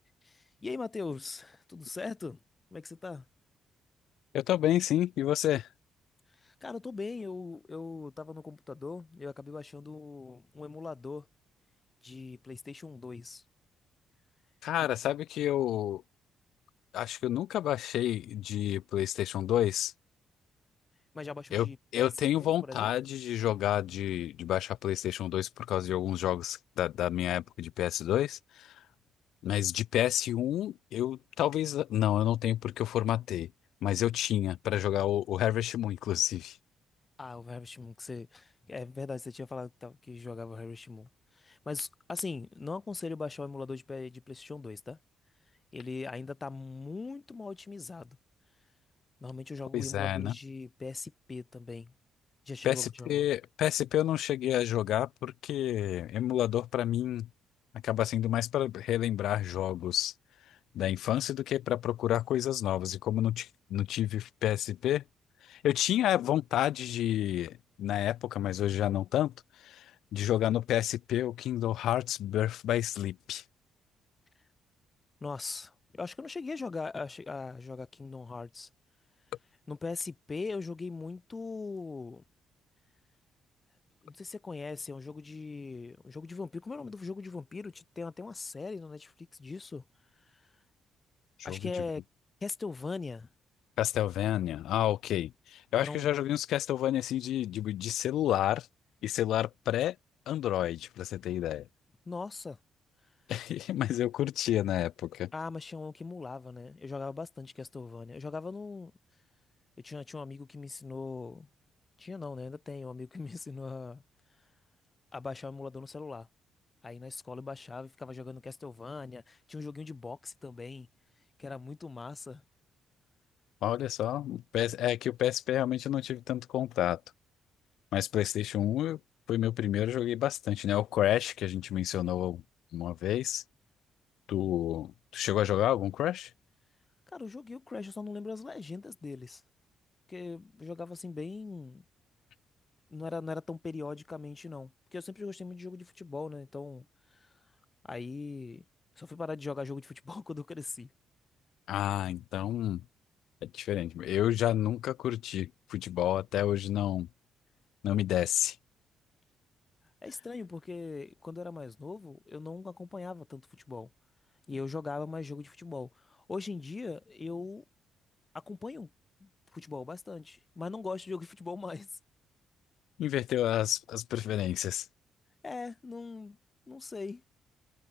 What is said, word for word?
E aí, Matheus, tudo certo? Como é que você tá? Eu tô bem, sim. E você? Cara, eu tô bem. Eu, eu tava no computador e eu acabei baixando um emulador de PlayStation dois. Cara, sabe que eu acho que eu nunca baixei de PlayStation dois. Mas já baixou Eu, de eu tenho P S um, por exemplo? vontade de jogar, de, de baixar PlayStation dois por causa de alguns jogos da, da minha época de P S dois, mas de P S um eu talvez. Não, eu não tenho porque eu formatei. Mas eu tinha pra jogar o, o Harvest Moon, inclusive. Ah, o Harvest Moon, que você... É verdade, você tinha falado que, tava- que jogava o Harvest Moon. Mas, assim, não aconselho baixar o emulador de, P- de PlayStation dois, tá? Ele ainda tá muito mal otimizado. Normalmente eu jogo Pois é, emuladores né? de P S P também. Já chegou, já jogou? P S P, P S P eu não cheguei a jogar porque emulador pra mim acaba sendo mais para relembrar jogos da infância do que para procurar coisas novas. E como não, ti- não tive P S P, eu tinha vontade de, na época, mas hoje já não tanto, de jogar no P S P o Kingdom Hearts Birth by Sleep. Nossa, eu acho que eu não cheguei a jogar, a, che- a jogar Kingdom Hearts. No P S P eu joguei muito. Não sei se você conhece, é um jogo de. Um jogo de vampiro. Como é o nome do jogo de vampiro? Te- Tem até uma série no Netflix disso. Acho que Jogo de é Castlevania. Castlevania. Ah, ok. Eu acho Era que eu já um. joguei uns Castlevania assim de, de, de celular e celular pré-Android, pra você ter ideia. Nossa! Mas eu curtia na época. Ah, mas tinha um que emulava, né? Eu jogava bastante Castlevania. Eu jogava no. Eu tinha, tinha um amigo que me ensinou. Tinha não, né? Ainda tem um amigo que me ensinou a, a baixar o emulador no celular. Aí na escola eu baixava e ficava jogando Castlevania. Tinha um joguinho de boxe também, que era muito massa. Olha só, o P S é que o P S P realmente eu não tive tanto contato. Mas PlayStation um eu- foi meu primeiro, eu joguei bastante, né? O Crash, que a gente mencionou uma vez. Tu, tu chegou a jogar algum Crash? Cara, eu joguei o Crash, eu só não lembro as legendas deles. Porque eu jogava assim bem. Não era, não era tão periodicamente, não. Porque eu sempre gostei muito de jogo de futebol, né? Então, aí. Só fui parar de jogar jogo de futebol quando eu cresci. Ah, então é diferente. Eu já nunca curti futebol, até hoje não, não me desce. É estranho, porque quando eu era mais novo, eu não acompanhava tanto futebol. E eu jogava mais jogo de futebol. Hoje em dia, eu acompanho futebol bastante, mas não gosto de jogo de futebol mais. Inverteu as, as preferências. É, não, não sei.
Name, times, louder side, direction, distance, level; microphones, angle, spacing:
voice 1, 0.2-2.4 2.7-3.2 6.4-11.3 12.0-13.4 21.1-22.1 22.4-22.9 37.2-45.0 45.7-48.2 49.2-51.9 52.5-53.2 75.2-78.7 79.7-82.2 84.0-89.8 90.3-90.4 91.4-92.0 92.4-93.3 95.8-96.1 102.1-102.6 105.3-108.9 109.8-111.5 112.0-114.0 115.1-116.3 116.8-120.9 121.4-122.4 137.1-139.4 140.1-141.8 142.9-146.9 147.1-147.3 147.8-148.6 149.0-150.9 160.0-163.9 164.5-167.6 168.3-168.9 169.2-171.9 175.4-176.4 176.7-177.2, left 4 dB, 30° left, 2.6 m, -40 dB
voice 2, 4.3-5.7 14.6-16.0 16.9-19.9 21.5-28.7 29.4-33.5 33.8-36.6 49.7-50.3 52.6-57.3 57.8-60.1 60.7-65.0 65.5-69.3 69.6-69.9 70.1-73.4 91.4-91.6 93.8-98.7 99.0-100.0 100.3-101.7 103.3-105.3 123.6-127.0 127.9-129.0 129.3-132.4 132.7-133.4 134.3-136.3 151.7-152.8 153.4-157.1 157.8-158.6 173.0-174.9, left 12 dB, 80° left, 0.4 m, -30 dB
cardioid pair, 90°, 0 cm